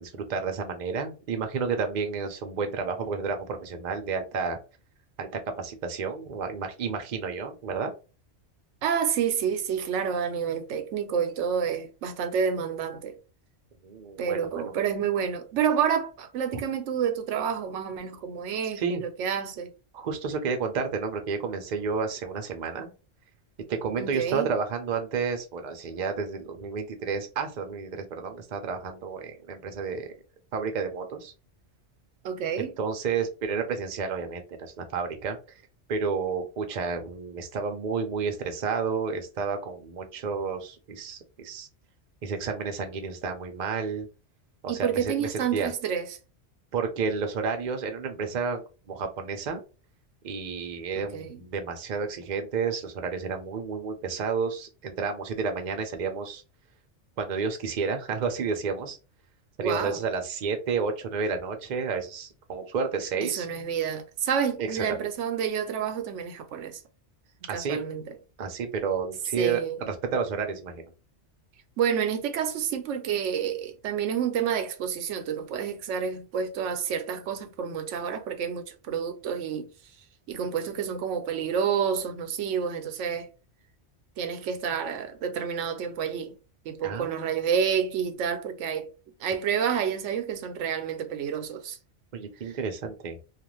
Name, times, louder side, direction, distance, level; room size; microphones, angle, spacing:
voice 1, 0.0-4.6 5.2-7.9 13.8-14.7 16.5-16.6 18.8-19.0 19.9-22.9 23.7-30.1 30.5-31.3 32.6-35.4 35.9-41.7 42.2-44.1 44.6-45.7 46.7-49.6 50.2-56.4 57.2-59.0 59.6-63.5 64.6-64.9 67.5-67.8 68.4-70.8 86.8-87.3 92.1-93.2, right 5 dB, 50° right, 0.6 m, -31 dB
voice 2, 8.8-13.2 14.2-19.7 24.0-24.5 32.2-32.7 44.7-46.2 51.0-51.4 59.6-60.0 63.2-66.8 67.5-68.2 69.4-69.9 71.8-79.7 80.3-83.3 84.2-86.4 86.6-88.9 89.2-91.8, right 7 dB, 85° right, 0.9 m, -29 dB
2.5 x 2.4 x 3.0 m
omnidirectional pair, 1.2 m